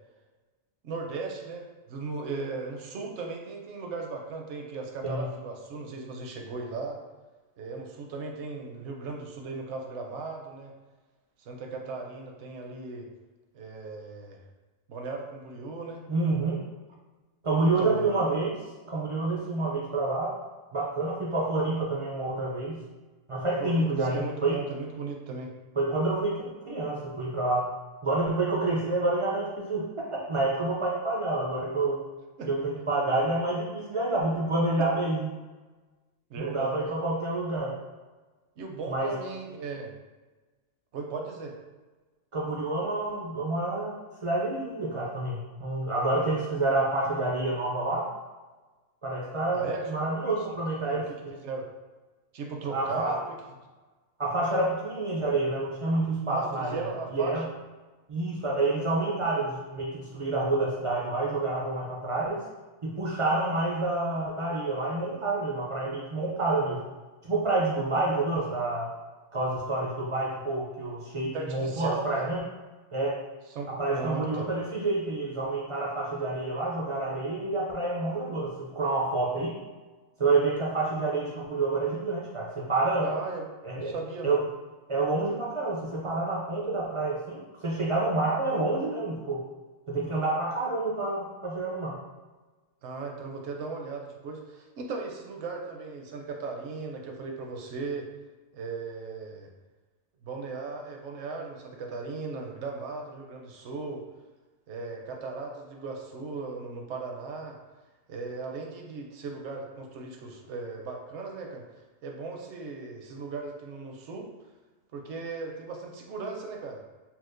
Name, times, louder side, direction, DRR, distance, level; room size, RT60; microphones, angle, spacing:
voice 1, 0.8-7.0 7.6-10.7 11.4-13.1 13.5-14.4 14.9-16.0 17.6-18.2 23.6-25.5 32.4-32.5 34.8-34.9 36.3-36.9 38.6-39.9 40.9-41.6 49.5-49.8 50.2-50.4 50.8-51.0 51.4-51.6 52.3-53.4 56.3-57.4 71.3-72.3 73.5-74.5 83.0-84.4 92.8-98.1 98.5-99.5 100.2-104.0 104.7-107.6 108.1-111.6 112.0-114.3 114.9-116.8, right 4 dB, 75° right, 1 dB, 0.9 m, -37 dB
voice 2, 16.1-16.6 17.4-18.6 18.9-20.4 20.7-22.8 23.3-24.6 25.8-27.7 28.0-32.0 32.5-35.3 36.4-37.8 38.9-39.1 42.3-48.1 49.0-51.3 52.7-53.2 54.2-56.8 57.1-57.5 58.1-62.4 62.8-66.8 67.2-68.9 69.3-72.4 72.9-73.2 73.7-79.6 80.2-83.1 83.6-84.0 84.2-84.4 84.9-89.4 89.9-92.0, right 2 dB, 55° right, -4 dB, 0.3 m, -28 dB
4.2 x 2.2 x 2.5 m, 1.2 s
omnidirectional pair, 1.2 m